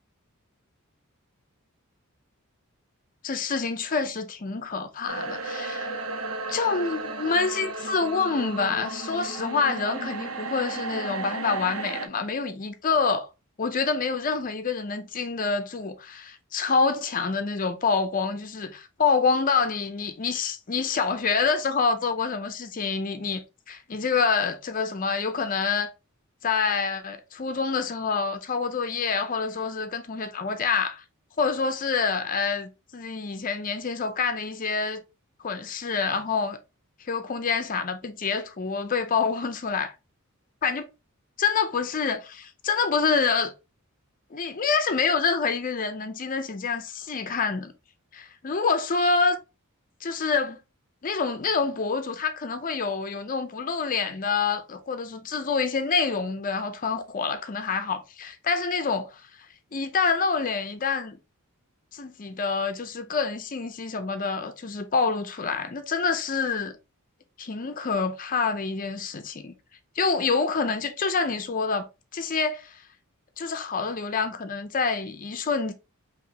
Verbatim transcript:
这事情确实挺可怕的。就你扪心自问吧，说实话，人肯定不会是那种百分百完美的嘛，没有一个，我觉得没有任何一个人能经得住超强的那种曝光，就是曝光到你你你你小学的时候做过什么事情，你你你这个这个什么有可能在初中的时候抄过作业，或者说是跟同学打过架。或者说是呃自己以前年轻时候干的一些蠢事，然后 Q Q 空间啥的被截图被曝光出来，感觉真的不是，真的不是，呃你应该是没有任何一个人能经得起这样细看的。如果说就是那种那种博主，他可能会有有那种不露脸的，或者说制作一些内容的，然后突然火了，可能还好。但是那种一旦露脸，一旦自己的就是个人信息什么的，就是暴露出来，那真的是挺可怕的一件事情。就有可能就就像你说的，这些就是好的流量，可能在一瞬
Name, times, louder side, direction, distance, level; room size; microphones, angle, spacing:
voice 1, 3.2-6.1 6.5-13.3 13.6-25.9 26.4-31.0 31.4-35.0 35.4-36.6 37.1-39.9 40.6-40.9 41.4-43.5 44.3-47.7 48.1-49.4 50.0-50.6 51.0-59.2 59.7-61.2 61.9-66.8 67.4-69.5 70.0-72.8 73.4-75.7, left 5 dB, 40° left, 0.5 m, -27 dB
sound 1, 5.1-12.1, right 3 dB, 70° right, 0.7 m, -34 dB
4.8 x 2.9 x 2.7 m
head